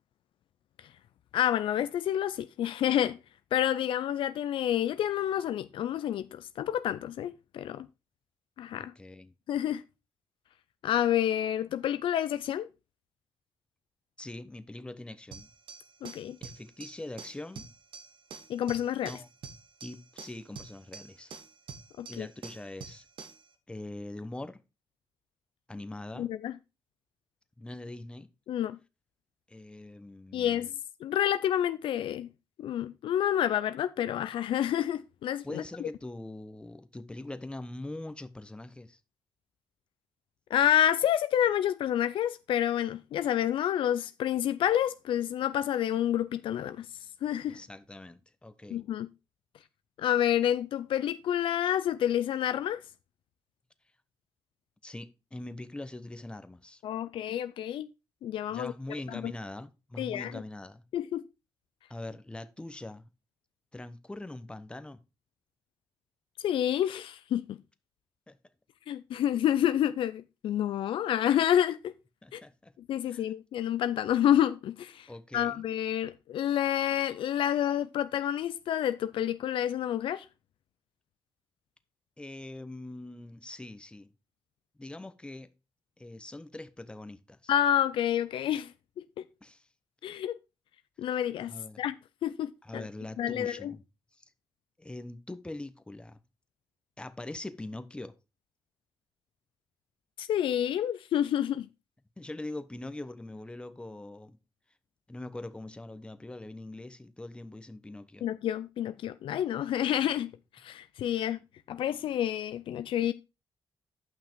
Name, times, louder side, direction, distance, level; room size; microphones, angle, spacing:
voice 1, 1.3-3.2 3.5-7.9 8.6-8.9 9.5-9.8 10.8-12.7 16.0-16.4 18.5-19.1 22.0-22.3 26.2-26.6 28.5-28.8 30.3-30.7 31.0-32.3 32.6-35.6 40.5-46.9 47.2-47.6 48.7-49.1 50.0-52.8 56.8-57.9 58.2-58.7 59.1-59.3 60.0-60.4 60.9-61.2 66.4-67.6 68.9-71.9 72.3-72.4 72.9-80.3 87.5-88.7 89.2-89.3 90.0-90.4 91.0-91.9 92.2-92.9 93.2-93.7 100.2-101.7 108.2-111.4 111.7-113.1, left 10 dB, 85° left, 0.5 m, -29 dB
voice 2, 8.8-9.3 14.2-15.5 16.4-17.7 19.1-19.3 19.8-21.3 22.1-23.0 23.7-24.6 25.7-26.3 27.6-28.3 29.5-30.7 35.4-39.0 47.5-48.8 54.8-56.8 58.5-60.8 61.9-63.1 63.7-65.0 68.3-68.4 72.2-72.7 73.0-73.2 75.1-75.6 82.2-84.1 84.8-85.5 86.0-87.5 89.4-89.7 91.5-91.8 92.6-93.8 94.1-94.2 94.8-96.2 97.0-98.1 102.2-104.4 105.1-108.2, left 2 dB, 10° left, 0.9 m, -42 dB
sound 1, 15.3-23.5, right 5 dB, 70° right, 1.4 m, -47 dB
9.5 x 5.7 x 4.5 m
cardioid pair, 110°, 9 cm